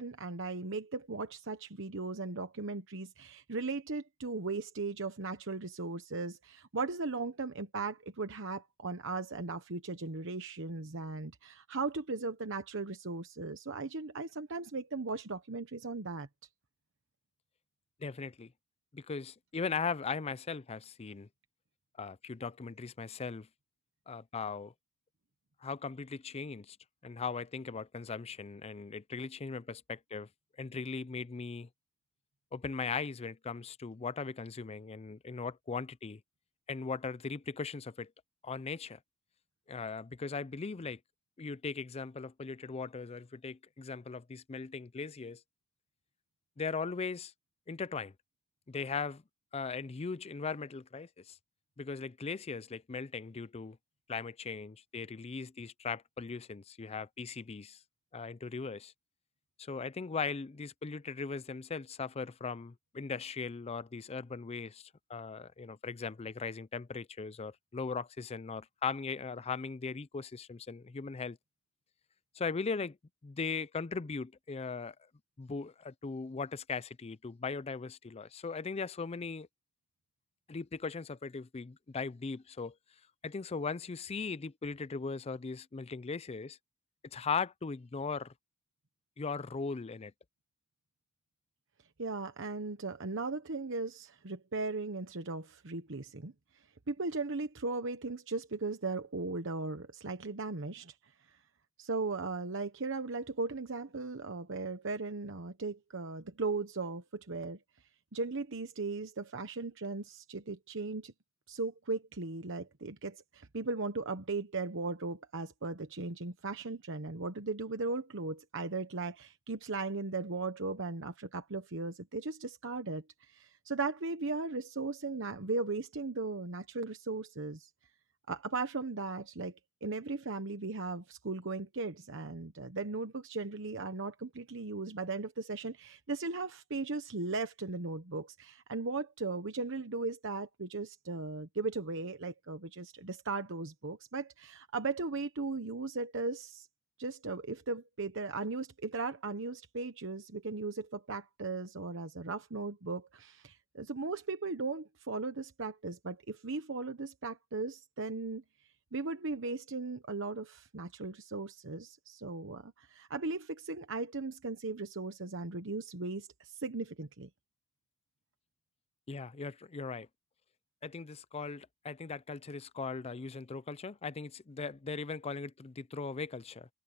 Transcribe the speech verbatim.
and I make them watch such videos and documentaries related to wastage of natural resources. What is the long term impact it would have on us and our future generations, and how to preserve the natural resources? So I, gen- I sometimes make them watch documentaries on that. Definitely, because even I have I myself have seen a few documentaries myself about how completely changed and how I think about consumption, and it really changed my perspective and really made me open my eyes when it comes to what are we consuming and in what quantity and what are the repercussions of it on nature. Uh, because I believe, like, you take example of polluted waters, or if you take example of these melting glaciers, they are always intertwined. They have uh, a huge environmental crisis, because like glaciers like melting due to climate change, they release these trapped pollutants. You have P C Bs uh, into rivers. So I think while these polluted rivers themselves suffer from industrial or these urban waste, uh, you know, for example, like rising temperatures or lower oxygen or harming or harming their ecosystems and human health. So I believe like they contribute uh, bo- uh, to water scarcity, to biodiversity loss. So I think there are so many repercussions of it if we dive deep. So I think so. Once you see the polluted rivers or these melting glaciers, it's hard to ignore your role in it. Yeah, and uh, another thing is repairing instead of replacing. People generally throw away things just because they're old or slightly damaged. So, uh, like here, I would like to quote an example uh, where, wherein uh, take uh, the clothes or footwear. Generally, these days, the fashion trends ch- they change so quickly. Like it gets people want to update their wardrobe as per the changing fashion trend. And what do they do with their old clothes? Either it li- keeps lying in their wardrobe, and after a couple of years, they just discard it. So that way, we are resourcing. Na- we are wasting the natural resources. Uh, apart from that, like in every family we have school going kids, and uh, their notebooks generally are not completely used. By the end of the session they still have pages left in the notebooks, and what uh, we generally do is that we just uh, give it away, like uh, we just discard those books. But a better way to use it is just uh, if the if there are unused if there are unused pages, we can use it for practice or as a rough notebook. So most people don't follow this practice, but if we follow this practice, then we would be wasting a lot of natural resources. So uh, I believe fixing items can save resources and reduce waste significantly. Yeah, you're you're right. I think this called. I think that culture is called uh, use and throw culture. I think it's they're, they're even calling it th- the throwaway culture.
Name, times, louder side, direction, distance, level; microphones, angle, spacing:
voice 1, 0.0-16.3 92.0-96.3 96.9-100.9 101.8-107.6 108.1-111.1 111.5-127.7 128.3-146.7 147.0-158.4 158.9-167.3, right 3 dB, 65° right, 1.1 m, -37 dB
voice 2, 18.0-18.5 18.9-21.3 22.0-23.5 24.1-24.7 25.6-26.8 27.0-30.3 30.6-31.7 32.5-36.2 36.7-38.1 38.4-39.0 39.7-41.0 41.4-45.4 46.6-47.3 47.7-48.1 48.7-49.2 49.5-51.4 51.8-53.8 54.1-57.8 58.1-58.9 59.6-71.4 72.3-73.0 73.2-74.9 75.4-79.5 80.5-82.8 83.2-86.6 87.1-88.3 89.2-90.1 169.1-170.1 170.8-176.7, left 5 dB, 30° left, 0.5 m, -39 dB
head